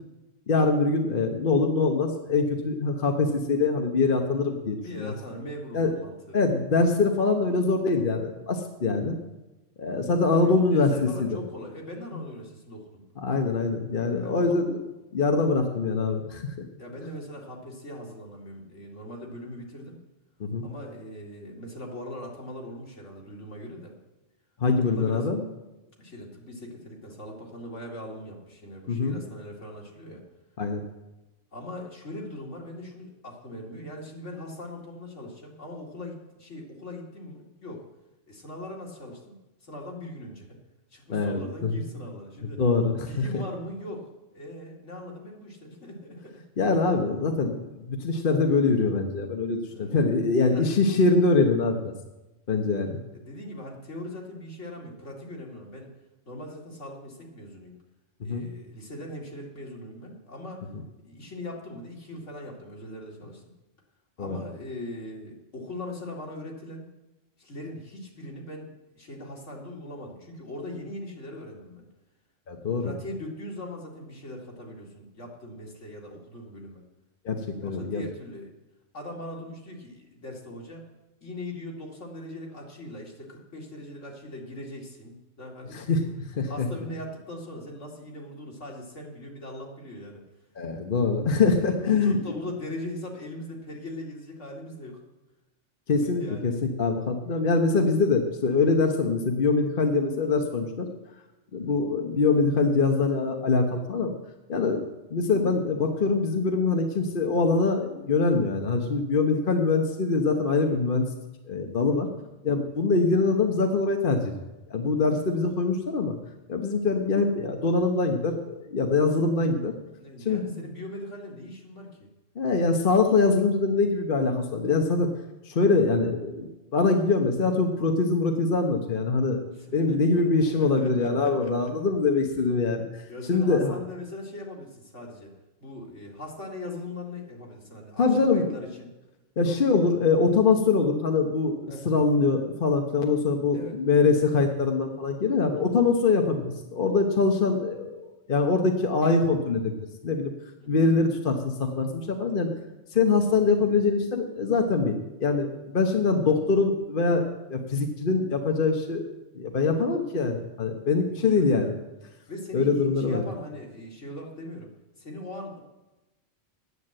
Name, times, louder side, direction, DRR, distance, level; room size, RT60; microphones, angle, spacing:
voice 1, 0.5-5.1 5.7-5.9 6.3-9.2 9.8-11.4 12.1-12.2 13.2-14.8 15.1-16.6 20.4-20.6 24.6-25.4 28.9-29.2 30.6-30.8 41.1-41.7 42.6-43.4 46.6-51.9 52.5-53.0 58.2-58.5 64.2-64.4 72.5-72.9 77.2-78.0 85.7-86.0 86.3-86.7 90.6-92.2 95.9-100.9 101.5-104.1 104.5-104.8 105.1-111.1 111.5-112.1 112.4-114.3 114.7-116.2 116.5-119.7 120.2-120.6 122.4-125.1 125.5-129.5 129.7-133.0 133.3-133.8 138.0-138.5 139.4-149.7 150.0-150.3 150.7-152.5 152.9-159.0 159.3-161.7 162.5-163.2, left 4 dB, 45° left, 3 dB, 1.1 m, -24 dB
voice 2, 4.8-6.4 10.4-13.0 14.1-14.6 16.8-20.0 20.6-23.9 24.7-25.3 26.0-30.2 31.5-37.8 38.3-39.4 39.6-40.6 40.9-42.6 43.0-46.4 49.7-50.0 50.5-50.9 53.1-55.9 56.2-57.8 58.2-60.6 61.0-63.4 64.2-66.9 67.4-68.7 69.0-71.9 72.8-76.8 77.6-78.5 78.9-80.8 81.2-86.1 86.5-90.2 91.7-95.0 96.0-96.6 97.4-97.5 101.5-101.8 112.0-112.3 120.0-122.1 129.5-131.7 133.1-135.3 135.6-138.9 141.7-142.0 143.5-143.8 145.5-145.8 150.6-150.9 161.0-161.6 162.3-164.7 165.0-165.6, left 1 dB, 70° left, -1 dB, 2.5 m, -40 dB
9.6 x 9.3 x 7.6 m, 1.0 s
omnidirectional pair, 1.3 m